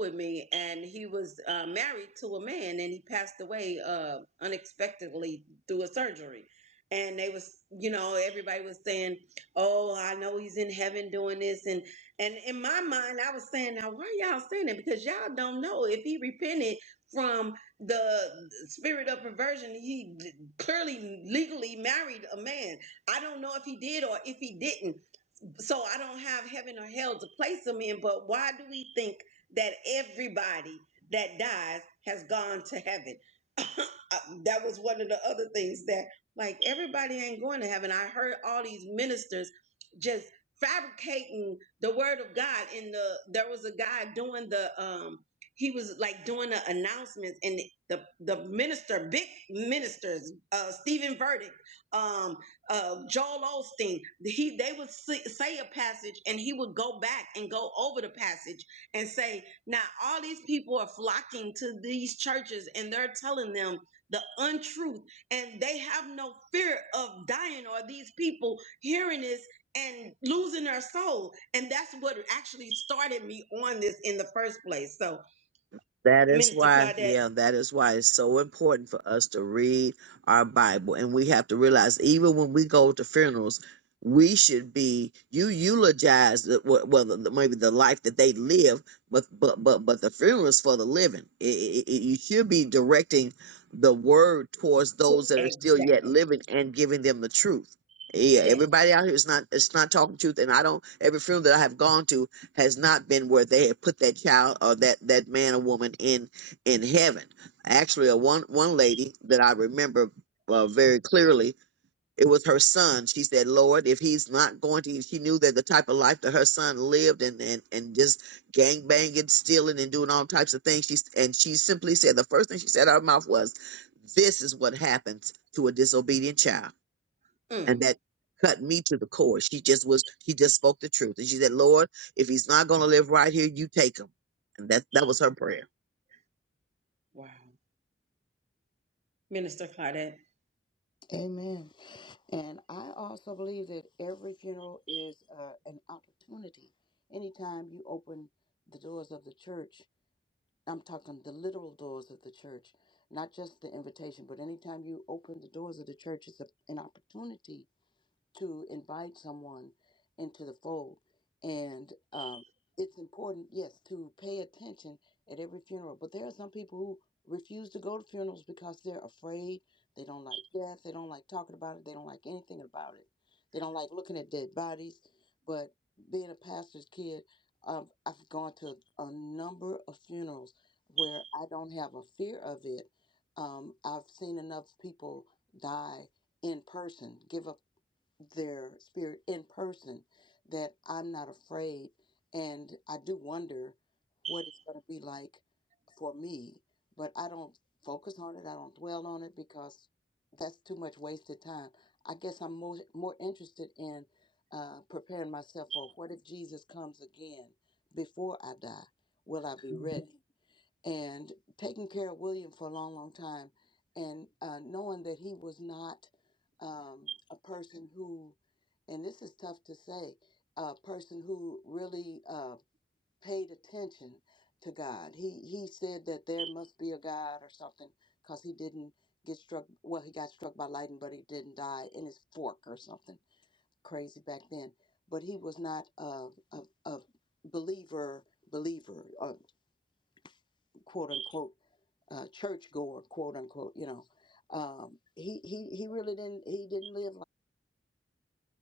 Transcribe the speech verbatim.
with me, and he was uh, married to a man, and he passed away uh, unexpectedly through a surgery. And they was, you know, everybody was saying, "Oh, I know he's in heaven doing this," and and in my mind, I was saying, "Now, why y'all saying that? Because y'all don't know if he repented from the spirit of perversion. He clearly legally married a man. I don't know if he did or if he didn't. So I don't have heaven or hell to place him in. But why do we think that everybody that dies has gone to heaven?" That was one of the other things that, like, everybody ain't going to heaven. I heard all these ministers just fabricating the word of God. In the there was a guy doing the um he was like doing the announcements, and the the minister, big ministers, uh, Stephen Verdict, um, uh, Joel Osteen, he they would say a passage, and he would go back and go over the passage and say, "Now all these people are flocking to these churches, and they're telling them the untruth, and they have no fear of dying, or these people hearing this and losing their soul." And that's what actually started me on this in the first place. So that is why, yeah, that is why it's so important for us to read our Bible. And we have to realize, even when we go to funerals, we should be, you eulogize, the, well, the, maybe the life that they live, but but but but the funeral is for the living. It, it, it, you should be directing the word towards those that are still yet living and giving them the truth. Yeah, everybody out here is not, it's not talking truth. And I don't, every funeral that I have gone to has not been where they have put that child or that, that man or woman in, in heaven. Actually, a one, one lady that I remember uh, very clearly, it was her son. She said, "Lord, if he's not going to," she knew that the type of life that her son lived and, and, and just gangbanging, stealing and doing all types of things. She, and she simply said, the first thing she said out of her mouth was, "This is what happens to a disobedient child." Mm. And that cut me to the core. She just was, she just spoke the truth. And she said, "Lord, if he's not going to live right here, you take him." And that, that was her prayer. Wow. Minister Claudette. Amen. And I also believe that every funeral is uh, an opportunity. Anytime you open the doors of the church, I'm talking the literal doors of the church, not just the invitation, but anytime you open the doors of the church, it's a, an opportunity to invite someone into the fold. And um, it's important, yes, to pay attention at every funeral. But there are some people who refuse to go to funerals because they're afraid. They don't like death. They don't like talking about it. They don't like anything about it. They don't like looking at dead bodies. But being a pastor's kid, um, I've gone to a number of funerals where I don't have a fear of it. Um, I've seen enough people die in person, give up their spirit in person, that I'm not afraid. And I do wonder what it's going to be like for me, but I don't focus on it. I don't dwell on it because that's too much wasted time. I guess I'm more, more interested in uh, preparing myself for what if Jesus comes again before I die? Will I be ready? And taking care of William for a long, long time, and uh, knowing that he was not um, a person who, and this is tough to say, a person who really uh, paid attention to God. He he said that there must be a God or something because he didn't get struck. Well, he got struck by lightning, but he didn't die in his fork or something crazy back then. But he was not a a, a believer, believer, a quote unquote uh, church goer, quote unquote. You know, um, he he he really didn't. He didn't live like.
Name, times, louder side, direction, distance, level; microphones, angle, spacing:
voice 1, 0.0-5.4 5.7-6.5 6.9-25.0 25.4-29.2 29.5-33.2 33.6-39.5 39.9-40.3 40.6-45.2 45.6-63.8 64.1-75.3 76.3-77.2 95.0-96.1 98.0-98.6 108.8-109.0 110.5-110.6 127.5-127.8 134.9-135.1 137.1-137.4 139.3-140.2 144.9-145.1 162.1-162.4 170.3-170.4 181.0-181.2 194.2-194.5 205.7-205.9 209.7-209.9 217.1-217.2 226.4-226.5 241.1-241.3, right 4 dB, 40° right, 1.1 m, -33 dB
voice 2, 76.0-79.9 80.3-83.6 84.0-88.8 89.1-97.6 98.1-107.2 107.6-110.1 110.5-111.5 112.2-123.8 124.1-126.7 127.7-127.9 128.4-134.1 134.6-135.6, right 7 dB, 75° right, 0.4 m, -23 dB
voice 3, 141.1-146.0 146.3-146.7 147.1-148.3 148.7-149.8 150.7-157.6 158.3-159.7 160.2-161.0 161.4-162.4 162.8-165.0 165.3-167.0 167.3-169.6 170.0-173.0 173.5-175.0 175.5-175.7 176.0-180.5 180.9-182.9 183.4-185.3 185.5-186.1 186.4-187.6 188.2-191.9 192.3-193.7 194.3-195.3 195.9-196.6 197.0-197.5 197.8-199.9 200.4-204.1 204.5-207.5 207.9-208.9 209.3-210.2 210.5-213.5 213.9-216.0 216.6-218.3 218.9-220.2 220.6-222.6 223.2-227.9 228.2-228.9 229.2-233.2 233.8-234.7 235.1-237.1 237.5-238.2 238.5-239.4 240.2-240.4 240.7-241.5 242.1-247.2, left 2 dB, 25° left, 0.9 m, -41 dB
head